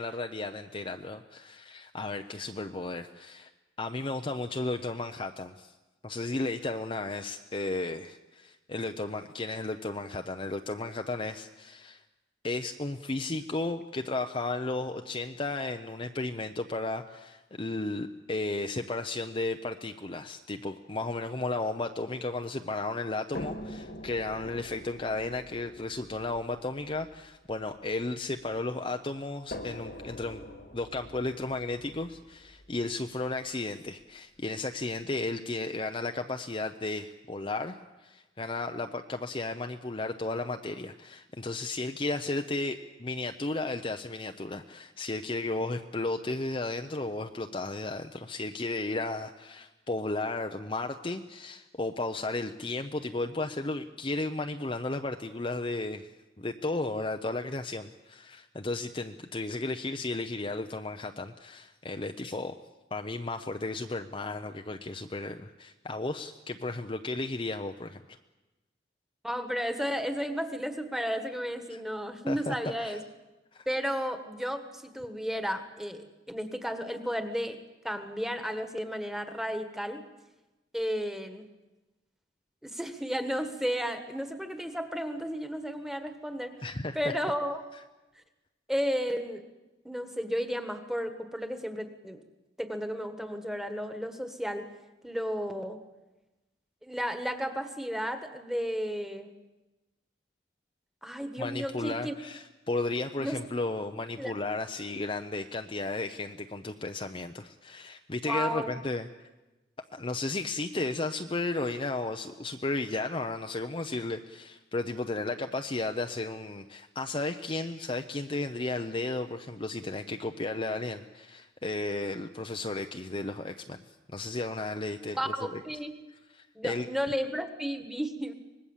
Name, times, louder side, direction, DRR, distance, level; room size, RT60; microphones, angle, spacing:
voice 1, 0.0-3.5 3.8-5.7 6.0-12.0 12.4-30.4 30.7-56.1 56.4-62.5 62.9-68.0 71.7-71.8 72.3-73.0 73.5-73.7 86.6-87.0 101.4-109.1 109.9-123.8 124.1-125.6 126.3-126.9, left 2 dB, 30° left, 6 dB, 0.7 m, -34 dB
sound 1, 23.3-28.6 29.5-33.5 34.4-34.5 35.0-35.1, left 1 dB, 55° left, 1.7 m, -45 dB
voice 2, 69.2-73.0 73.6-77.6 77.8-80.0 80.7-81.5 82.6-86.5 86.9-87.6 88.7-89.4 89.8-92.2 92.6-94.7 95.0-95.8 96.8-99.3 101.0-102.1 103.2-103.4 104.2-104.3 108.3-108.7 125.1-125.9 126.5-128.3, equal, ahead, 7 dB, 1.6 m, -33 dB
25.0 x 20.0 x 7.4 m, 1.1 s
head